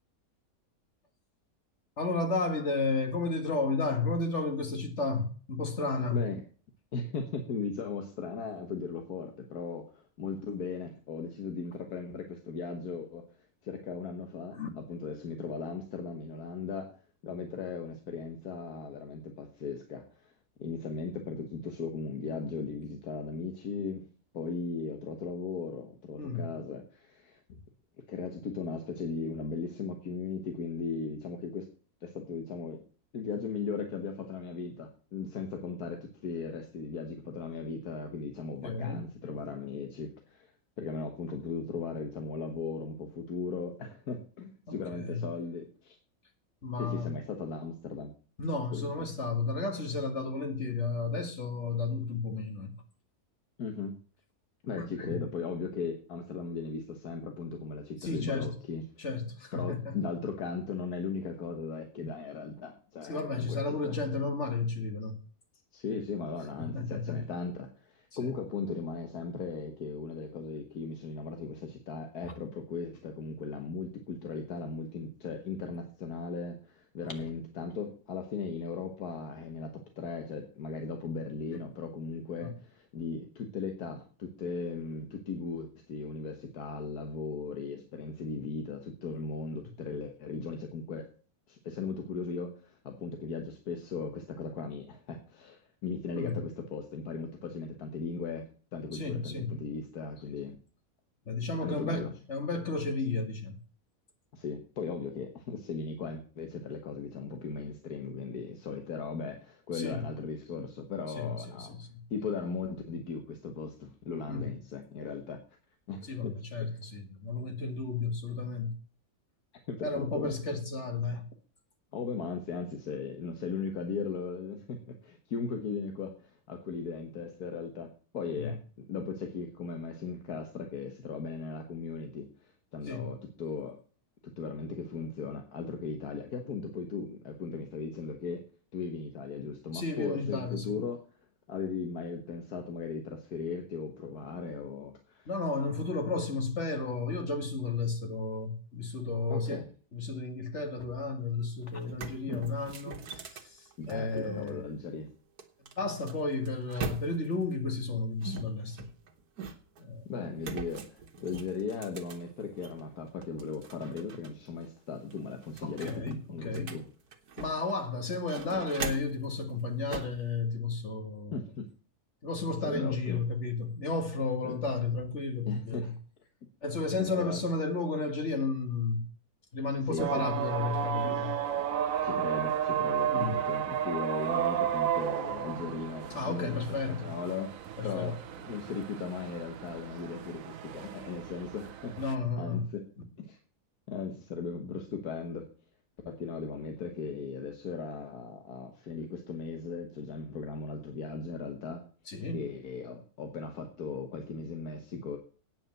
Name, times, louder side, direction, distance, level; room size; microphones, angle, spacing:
voice 1, 2.0-6.3 14.5-14.7 26.2-26.5 38.6-39.1 44.7-45.3 46.6-47.1 48.4-52.8 54.7-55.2 58.0-58.6 59.0-60.0 63.1-65.2 66.6-67.2 68.2-68.3 72.2-72.3 77.0-77.3 82.4-82.5 96.1-96.3 98.9-99.5 101.3-103.6 109.7-110.1 111.2-112.0 114.3-114.4 116.0-118.8 119.8-121.3 128.3-128.5 132.9-133.1 139.7-140.8 145.3-149.7 149.9-154.6 155.8-158.9 159.8-160.0 165.6-166.7 167.4-171.3 172.2-175.9 176.6-179.1 179.5-181.4 183.1-183.4 186.2-187.1 187.8-188.1 192.0-192.7 202.1-202.5, left 3 dB, 50° left, 2.1 m, -33 dB
voice 2, 6.1-6.4 6.9-13.3 13.6-20.3 20.6-24.0 24.3-27.4 28.1-31.7 32.0-32.8 33.1-40.5 40.8-46.0 46.8-48.1 48.7-49.1 53.6-54.0 54.6-58.9 59.5-64.0 65.7-91.1 91.5-100.6 101.6-102.1 104.3-111.8 112.1-115.4 115.9-116.3 116.6-116.8 119.7-120.3 121.9-128.6 128.9-133.8 134.4-138.4 138.7-141.0 141.5-145.3 149.3-149.6 152.3-152.5 153.8-155.1 160.0-166.8 171.3-171.7 172.6-173.2 174.4-174.6 175.5-175.9 177.0-177.5 179.8-180.3 182.0-192.0 192.4-192.8 193.2-193.4 193.9-195.4 196.0-201.8 202.3-205.2, left 5 dB, 85° left, 1.7 m, -37 dB
sound 1, 151.3-151.4 151.8-154.5 155.4-157.4 158.2-159.8 160.4-162.8 163.2-164.3 164.6-164.7 165.1-167.7 168.1-169.3 169.9-170.2, right 5 dB, 85° right, 1.8 m, -41 dB
sound 2, 180.0-192.1, right 9 dB, 65° right, 1.1 m, -33 dB
9.0 x 7.3 x 7.7 m
omnidirectional pair, 1.6 m